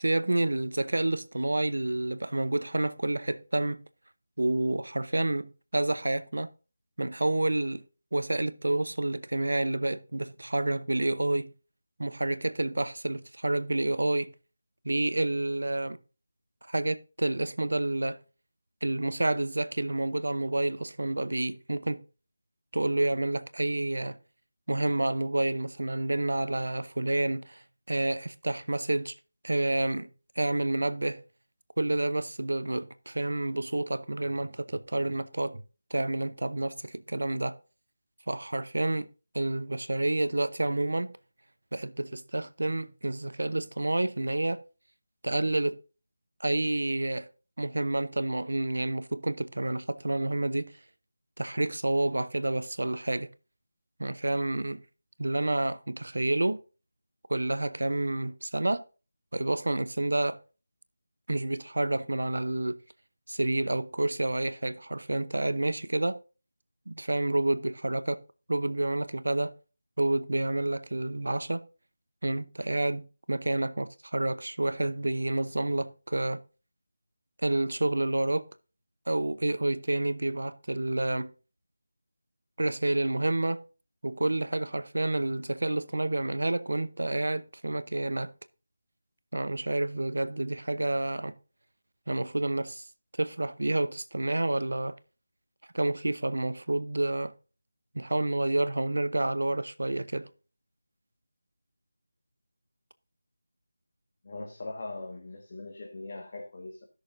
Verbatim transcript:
يا ابني الذكاء الاصطناعي اللي بقى موجود حولنا في كل حتة وحرفيا غزا حياتنا، من أول وسائل التواصل الاجتماعي اللي بقت بتتحرك بال إيه آي، محركات البحث اللي بتتحرك بال إيه آي، للحاجات اللي اسمه ده ال- المساعد الذكي اللي موجود على الموبايل أصلا بقى بي ممكن تقول له يعمل لك أي مهمة على الموبايل، مثلا رن على فلان، آه، افتح مسج، آم، اعمل منبه. كل ده بس ب- ب- فاهم بصوتك من غير ما انت تضطر انك تقعد تعمل انت بنفسك الكلام ده. فحرفيا البشرية دلوقتي عموما بقت بتستخدم الذكاء الاصطناعي في ان هي تقلل اي مهمة انت الم... يعني المفروض كنت بتعملها، حتى لو المهمة دي تحريك صوابع كده بس ولا حاجة. يعني فاهم اللي أنا متخيله، كلها كام سنة ويبقى أصلا الإنسان ده مش بيتحرك من على السرير أو الكرسي أو أي حاجة، حرفيا أنت قاعد ماشي كده، فاهم، روبوت بيحركك، روبوت بيعمل لك الغدا، روبوت بيعمل لك العشاء، أنت قاعد مكانك ما بتتحركش، واحد بينظم لك آه، الشغل اللي وراك، أو إيه آي تاني بيبعت الرسائل المهمة، وكل حاجة حرفيا الذكاء الاصطناعي بيعملها لك وانت قاعد في مكانك. أنا مش عارف بجد دي حاجة المفروض الناس تفرح بيها وتستناها، ولا حاجة مخيفة المفروض نحاول نغيرها ونرجع لورا شوية كده. وأنا الصراحة من الناس اللي أنا شايف إن هي حاجة كويسة.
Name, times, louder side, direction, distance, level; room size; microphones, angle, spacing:
voice 1, 0.0-3.8 4.4-6.5 7.0-7.8 8.1-11.5 12.0-14.3 14.8-16.0 16.7-18.2 18.8-22.0 22.7-24.2 24.7-29.1 29.4-30.1 30.4-31.2 31.8-35.6 35.9-37.6 38.3-39.1 39.3-41.1 41.7-44.6 45.2-45.8 46.4-47.3 47.6-50.7 51.4-53.3 54.0-54.8 55.2-56.6 57.3-58.8 59.3-60.4 61.3-62.8 63.3-66.2 66.9-68.2 68.5-69.5 70.0-71.6 72.2-76.4 77.4-78.5 79.1-81.3 82.6-83.6 84.0-88.3 89.3-91.3 92.1-92.8 93.2-95.0 95.7-97.3 97.9-100.3, right 2 dB, 75° right, 0.7 m, -29 dB
voice 2, 104.2-106.8, left 2 dB, 40° left, 1.5 m, -40 dB
17.0 x 6.4 x 2.6 m
figure-of-eight pair, 165°, 0 cm